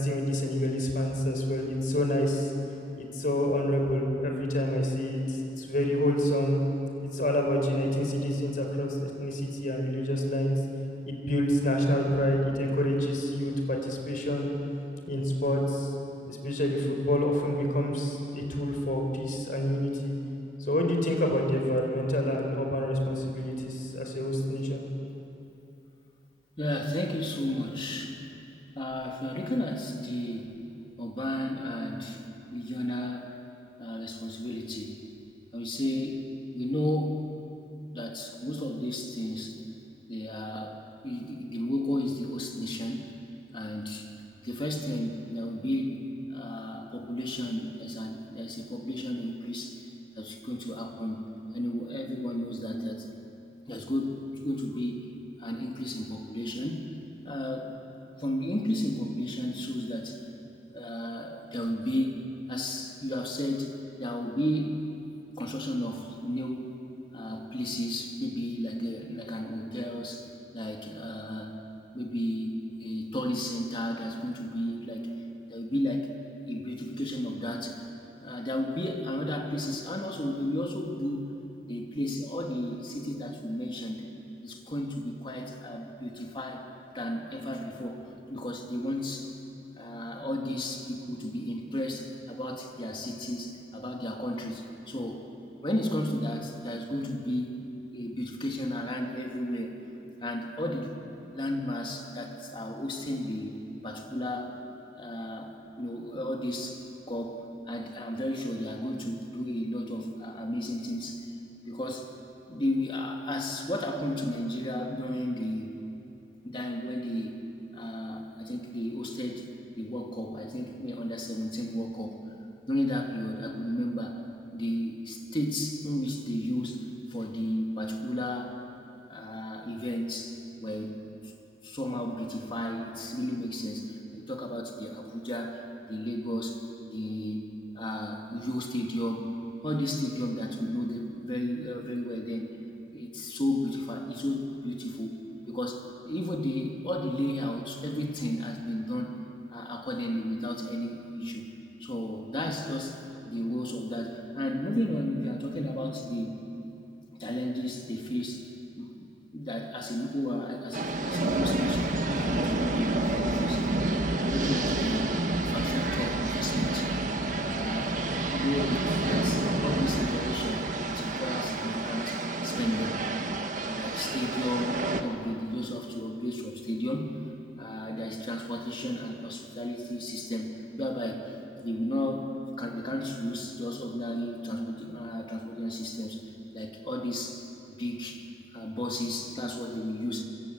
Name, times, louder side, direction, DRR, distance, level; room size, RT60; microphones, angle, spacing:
voice 1, 0.0-2.5 3.0-6.6 7.0-10.5 11.1-14.6 15.0-15.9 16.3-20.1 20.6-24.8, equal, 50° left, 3 dB, 4.4 m, -28 dB
voice 2, 26.6-28.2 28.8-30.6 31.0-33.4 33.8-35.0 35.5-36.2 36.5-37.2 37.9-39.6 40.1-40.8 41.0-43.1 43.5-44.1 44.4-46.0 46.3-49.8 50.2-51.2 51.5-53.1 53.7-55.1 55.4-56.9 57.2-57.8 58.2-60.2 60.7-62.2 62.5-64.8 65.4-66.7 67.1-71.6 71.9-75.2 75.5-76.1 76.5-77.8 78.2-81.3 81.6-84.1 84.4-86.7 86.9-88.0 88.3-89.3 89.8-95.3 95.6-97.6 97.9-99.8 100.2-104.6 105.0-111.3 111.7-112.1 112.5-115.7 116.4-117.4 117.7-119.5 119.8-122.3 122.7-124.2 124.5-128.6 129.1-131.0 131.6-135.6 135.9-136.6 136.9-137.5 137.7-142.6 142.9-145.2 145.5-149.2 149.5-151.5 151.8-153.0 153.3-156.4 157.2-158.5 158.8-163.9 164.1-167.0 167.3-168.0 168.3-173.0 173.5-177.2 177.6-181.4 181.6-186.3 186.5-187.4 187.8-188.2 188.5-190.2, left 1 dB, 30° left, 2 dB, 2.6 m, -33 dB
washington naturalhistory fakestorm, 160.7-175.0, right 2 dB, 45° right, 1.5 m, -29 dB
26.5 x 25.0 x 8.2 m, 2.7 s
head